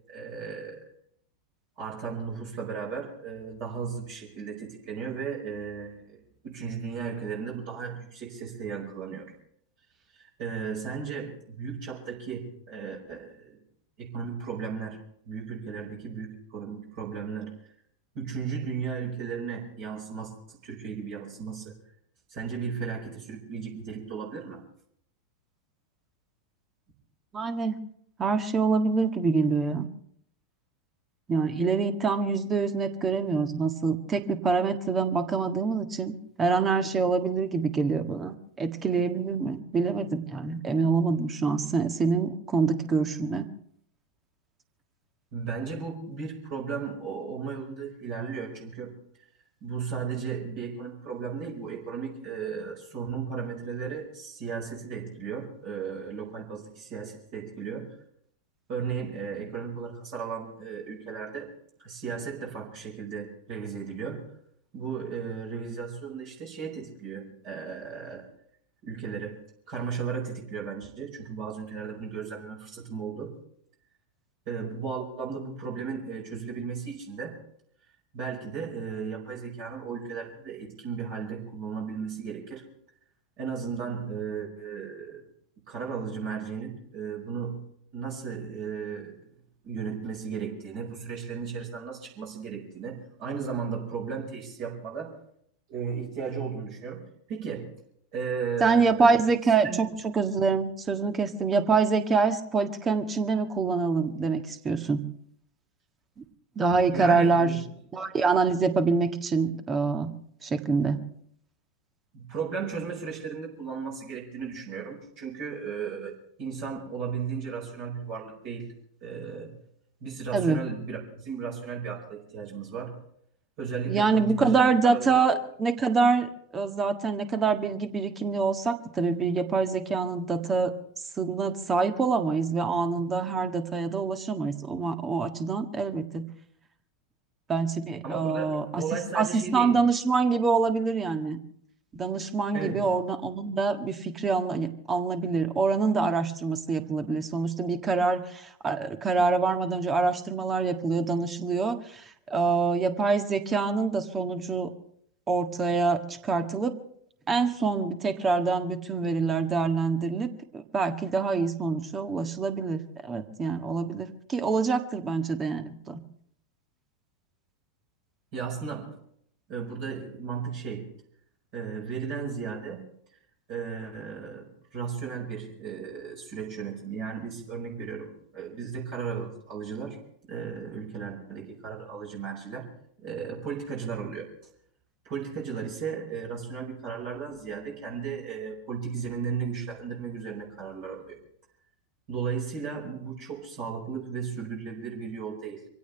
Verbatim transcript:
e, artan nüfusla beraber e, daha hızlı bir şekilde tetikleniyor ve e, üçüncü dünya ülkelerinde bu daha yüksek sesle yankılanıyor. E, sence büyük çaptaki e, e, ekonomik problemler, büyük ülkelerdeki büyük ekonomik problemler, üçüncü dünya ülkelerine yansıması, Türkiye gibi yansıması, sence bir felakete sürükleyecek nitelikte olabilir mi? Yani her şey olabilir gibi geliyor ya. Yani ileriyi tam yüzde yüz net göremiyoruz. Nasıl tek bir parametreden bakamadığımız için her an her şey olabilir gibi geliyor bana. Etkileyebilir mi? Bilemedim yani. Emin olamadım şu an. Sen, senin konudaki görüşün ne? Bence bu bir problem o- olma yolunda ilerliyor. Çünkü bu sadece bir ekonomik problem değil. Bu ekonomik e, sorunun parametreleri siyaseti de etkiliyor. E, lokal bazdaki siyaseti de etkiliyor. Örneğin e, ekonomik olarak hasar alan e, ülkelerde siyaset de farklı şekilde revize ediliyor. Bu e, revizasyon da işte şeye tetikliyor. E, ülkeleri karmaşalara tetikliyor bence. Çünkü bazı ülkelerde bunu gözlemleme fırsatım oldu. E, bu anlamda bu problemin e, çözülebilmesi için de belki de e, yapay zekanın o ülkelerde de etkin bir halde kullanılabilmesi gerekir. En azından e, e, karar alıcı mercinin e, bunu nasıl e, yönetmesi gerektiğini, bu süreçlerin içerisinden nasıl çıkması gerektiğini, aynı zamanda problem teşhisi yapmada e, ihtiyacı olduğunu düşünüyorum. Peki, e, Sen yapay zeka, çok çok özür dilerim, sözünü kestim. Yapay zekayı politikanın içinde mi kullanalım demek istiyorsun? Daha iyi yani kararlar, daha iyi analiz yapabilmek için e, şeklinde. problem çözme süreçlerinde kullanılması gerektiğini düşünüyorum. Çünkü e, insan olabildiğince rasyonel bir varlık değil. E, biz Tabii. rasyonel bir bizim rasyonel bir akla ihtiyacımız var. Özellikle Yani bu politika kadar data ne kadar e, zaten ne kadar bilgi birikimli olsak da tabii bir yapay zekanın datasına sahip olamayız ve anında her dataya da ulaşamayız. Ama o açıdan elbette bence bir ama burada e, olay asist, sadece şey asistan değil. danışman gibi olabilir yani. Danışman gibi Evet. orada onun da bir fikri alına- alınabilir. Oranın da araştırması yapılabilir. Sonuçta bir karar a- karara varmadan önce araştırmalar yapılıyor, danışılıyor. Ee, yapay zekanın da sonucu ortaya çıkartılıp en son bir tekrardan bütün veriler değerlendirilip belki daha iyi sonuca ulaşılabilir. Evet yani olabilir ki olacaktır bence de yani bu da. Ya aslında e, burada mantık şey, e, veriden ziyade e, rasyonel bir e, süreç yönetimi. Yani biz örnek veriyorum, e, bizde karar al- alıcılar, e, ülkelerdeki karar alıcı merciler, e, politikacılar oluyor. Politikacılar ise e, rasyonel bir kararlardan ziyade kendi e, politik zeminlerini güçlendirmek üzerine kararlar alıyor. Dolayısıyla bu çok sağlıklı ve sürdürülebilir bir yol değil.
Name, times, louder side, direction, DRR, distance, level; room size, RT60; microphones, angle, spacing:
voice 1, 0.1-0.8 1.8-9.3 10.1-13.6 14.0-15.0 15.2-17.5 18.1-21.7 22.3-24.6 45.3-48.9 49.6-57.9 58.7-61.5 61.8-64.2 64.7-68.3 68.8-69.4 69.7-73.3 74.5-77.4 78.1-82.6 83.4-85.2 85.7-87.6 87.9-89.2 89.6-95.2 95.7-97.7 98.1-99.1 99.6-99.8 106.9-107.6 112.1-118.7 119.0-119.5 120.0-122.9 123.6-125.4 138.0-139.8 142.5-142.9 168.3-168.9 169.5-170.9 171.5-172.8 173.5-180.0 180.2-182.7 183.0-184.3 185.0-191.2 192.1-195.6, right 6 dB, 45° right, -2 dB, 5.1 m, -35 dB
voice 2, 27.3-27.8 28.2-29.9 31.3-43.5 98.6-105.0 106.5-107.5 107.9-110.1 110.4-111.0 120.3-120.6 123.9-126.3 126.5-130.7 131.2-136.2 137.5-138.8 139.1-141.4 141.9-154.7 155.3-156.8 157.3-166.0, right 4 dB, 20° right, 7 dB, 1.6 m, -26 dB
25.5 x 16.5 x 3.4 m, 0.66 s
figure-of-eight pair, 90°, 0 cm